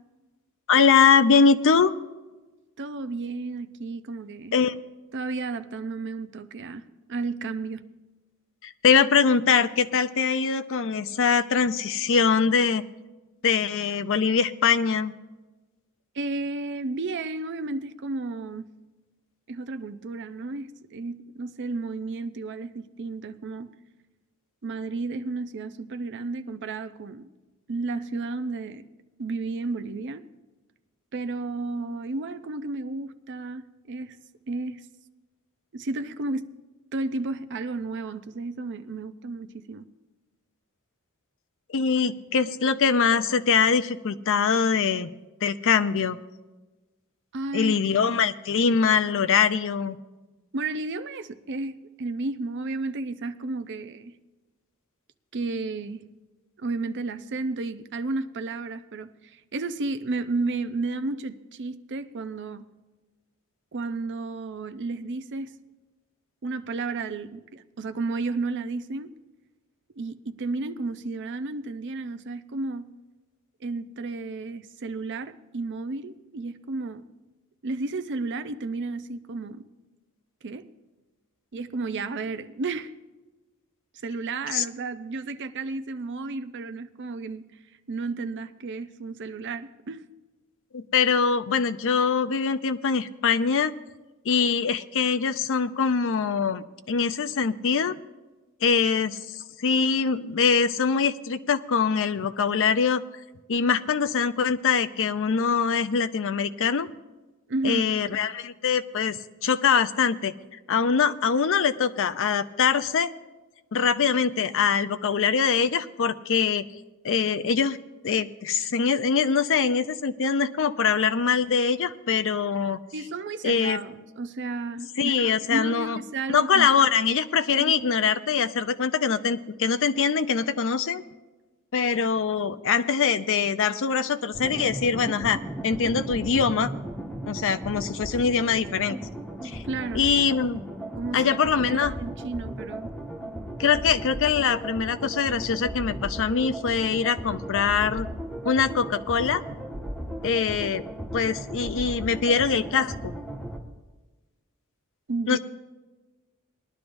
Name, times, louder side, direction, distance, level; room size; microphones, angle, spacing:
voice 1, 0.7-1.9 4.5-4.7 8.6-12.8 13.4-15.1 41.7-45.1 45.4-46.2 47.5-50.0 84.5-84.6 90.7-93.7 94.3-97.9 98.6-103.0 103.5-106.9 107.6-110.3 110.7-113.1 113.7-116.7 117.0-117.8 118.0-122.8 123.4-123.8 125.0-126.0 126.3-131.0 131.7-136.7 137.3-139.0 139.4-139.6 139.9-140.6 141.1-142.0 143.6-148.1 148.4-149.4 150.2-150.8 151.1-153.1 155.3-155.4, left 6 dB, 60° left, 0.5 m, -23 dB
voice 2, 2.8-4.5 5.1-6.8 7.1-7.8 16.1-18.7 19.5-23.7 24.6-27.3 27.7-28.9 29.2-30.3 31.1-34.2 34.5-34.8 35.7-36.5 36.9-39.9 47.3-47.7 50.5-54.1 55.3-56.1 56.6-62.6 63.7-65.5 66.4-69.1 70.0-72.9 73.6-77.0 77.6-79.7 80.4-80.7 81.5-82.9 84.0-87.4 87.9-90.1 107.5-107.8 122.9-126.7 127.6-127.7 139.6-140.1 141.0-141.3 141.6-142.9 155.1-155.4, right 3 dB, 55° right, 0.6 m, -32 dB
sound 1, 134.3-153.6, right 1 dB, 5° left, 1.6 m, -36 dB
20.0 x 11.5 x 2.6 m
head